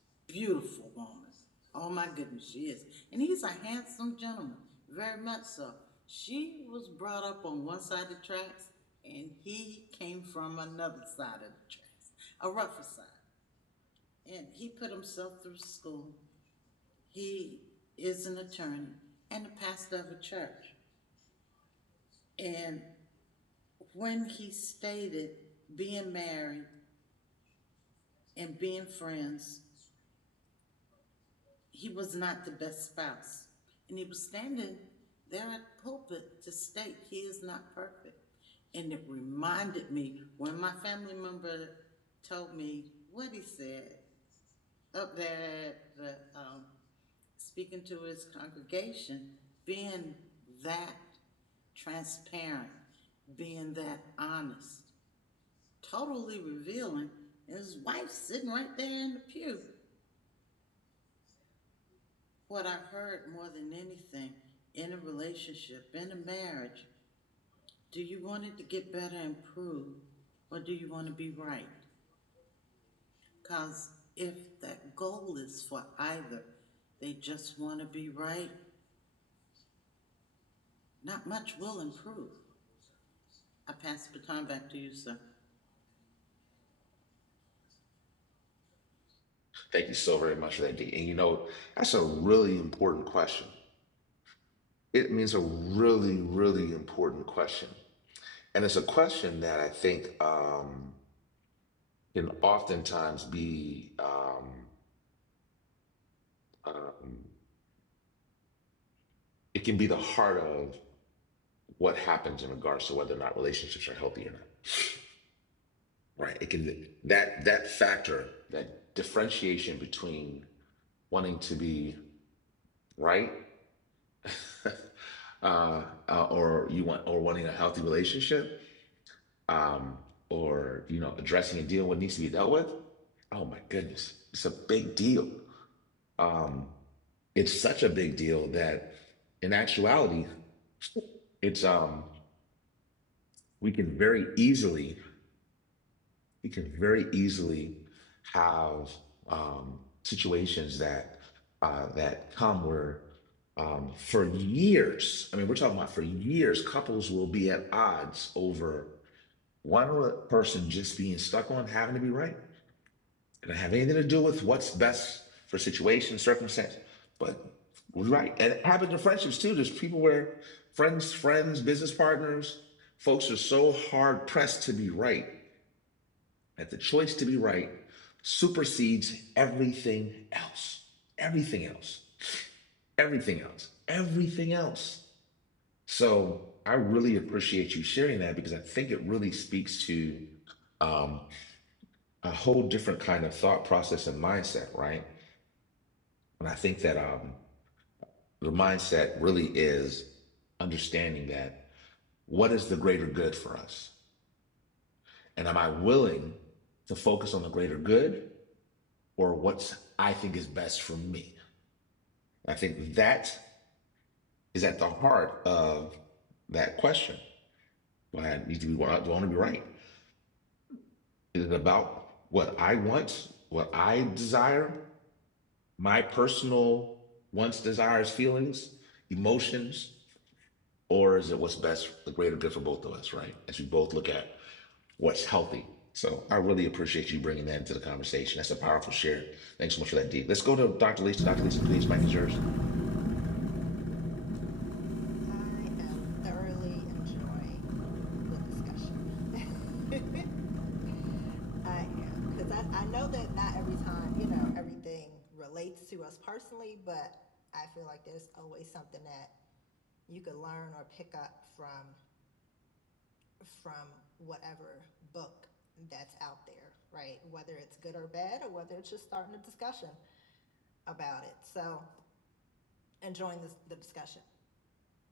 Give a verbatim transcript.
beautiful woman. Oh my goodness, she is. And he's a handsome gentleman, very much so. She was brought up on one side of the tracks, and he came from another side of the tracks, a rougher side. And he put himself through school. He is an attorney and a pastor of a church. And when he stated being married and being friends, he was not the best spouse. And he was standing there at the pulpit to state he is not perfect. And it reminded me when my family member told me what he said up there at the, um, speaking to his congregation, being that transparent, being that honest, totally revealing, and his wife sitting right there in the pew. What I heard more than anything in a relationship, in a marriage, do you want it to get better and improve, or do you want to be right? Because if that goal is for either, they just want to be right, not much will improve. I pass the baton back to you, sir. Thank you so very much for that, Dee. And you know, that's a really important question. It means a really, really important question. And it's a question that I think um, can oftentimes be um, um, it can be the heart of what happens in regards to whether or not relationships are healthy or not. Right? It can that that factor, that differentiation between wanting to be right uh, uh, or you want or wanting a healthy relationship, um, or you know, addressing and dealing with what needs to be dealt with. Oh my goodness, it's a big deal. Um, it's such a big deal that in actuality, it's um we can very easily we can very easily have um, situations that uh, that come where um, for years, I mean, we're talking about for years, couples will be at odds over one person just being stuck on having to be right. It doesn't have anything to do with what's best for situation, circumstance, but right. And it happens in friendships too. There's people where friends, friends, business partners, folks are so hard pressed to be right that the choice to be right supersedes everything else, everything else, everything else, everything else. So I really appreciate you sharing that because I think it really speaks to um, a whole different kind of thought process and mindset, right? And I think that um, the mindset really is understanding that what is the greater good for us? And am I willing to focus on the greater good or what I think is best for me? I think that is at the heart of that question. Do I need to be, do I want to be right? Is it about what I want, what I desire, my personal wants, desires, feelings, emotions, or is it what's best, the greater good for both of us, right? As we both look at what's healthy. So I really appreciate you bringing that into the conversation. That's a powerful share. Thanks so much for that, Dee. Let's go to Doctor Lisa. Doctor Lisa, please, Mike is yours. I am thoroughly enjoying the discussion. I am, because I, I know that not every time, you know, everything relates to us personally, but I feel like there's always something that you could learn or pick up from from whatever book that's out there, right? Whether it's good or bad, or whether it's just starting a discussion about it. So enjoying this, the discussion.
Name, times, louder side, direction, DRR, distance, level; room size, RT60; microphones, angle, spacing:
voice 1, 0.3-1.4 1.7-4.6 4.9-5.7 6.1-8.5 9.0-11.8 12.2-13.2 14.3-16.2 17.1-17.6 18.0-19.0 19.3-20.7 22.4-22.8 23.9-25.3 25.7-26.7 28.4-29.6 31.5-33.4 33.9-34.8 35.3-38.1 38.4-41.7 42.2-44.0 44.9-46.6 47.4-49.2 49.7-50.2 50.5-51.0 51.8-52.7 53.3-54.8 55.8-57.1 57.5-59.6 62.5-64.3 64.7-66.8 67.9-70.0 70.5-71.7 73.3-73.9 74.2-76.4 77.0-78.5 81.0-82.3 83.3-83.4 83.7-85.2, left 2 dB, 30° left, 8 dB, 1.5 m, -41 dB
voice 2, 89.5-93.5 94.9-97.7 98.1-100.9 102.1-104.6 106.6-107.2 109.5-110.8 111.8-115.0 116.2-116.7 117.0-118.7 119.0-120.4 121.1-122.0 123.0-123.3 124.2-128.7 129.1-129.2 129.5-130.0 130.3-132.7 133.3-135.6 136.2-136.7 137.4-139.0 139.4-140.3 140.8-140.9 141.4-142.0 143.6-145.1 146.5-147.7 148.2-149.0 149.3-149.8 150.0-151.3 151.6-153.0 153.6-158.9 159.6-162.3 163.4-167.4 167.9-172.6 173.0-175.2 176.6-180.8 181.2-182.5 183.0-185.0 185.9-186.4 186.7-190.2 190.8-191.6 192.2-195.0 196.4-197.3 198.4-200.0 200.6-201.9 202.3-203.9 205.1-206.3 206.9-208.2 209.2-211.3 212.5-213.4 214.5-215.9 216.5-217.2 218.1-220.0 220.7-220.8 221.3-224.8 225.8-226.9 227.3-228.7 229.1-229.9 230.9-234.7 235.0-235.7 235.9-242.4, left 3 dB, 65° left, 10 dB, 0.8 m, -29 dB
sound 1, 241.2-254.5, equal, 90° left, 4.4 m, -34 dB
voice 3, 245.2-247.8 248.2-250.2 250.9-257.1 257.5-259.3 260.1-261.3 261.5-262.0 263.4-265.3 265.8-270.3 270.9-271.8 273.0-274.2, left 3 dB, 45° left, 10 dB, 1.2 m, -44 dB
27.0 x 10.5 x 9.8 m, 0.85 s
head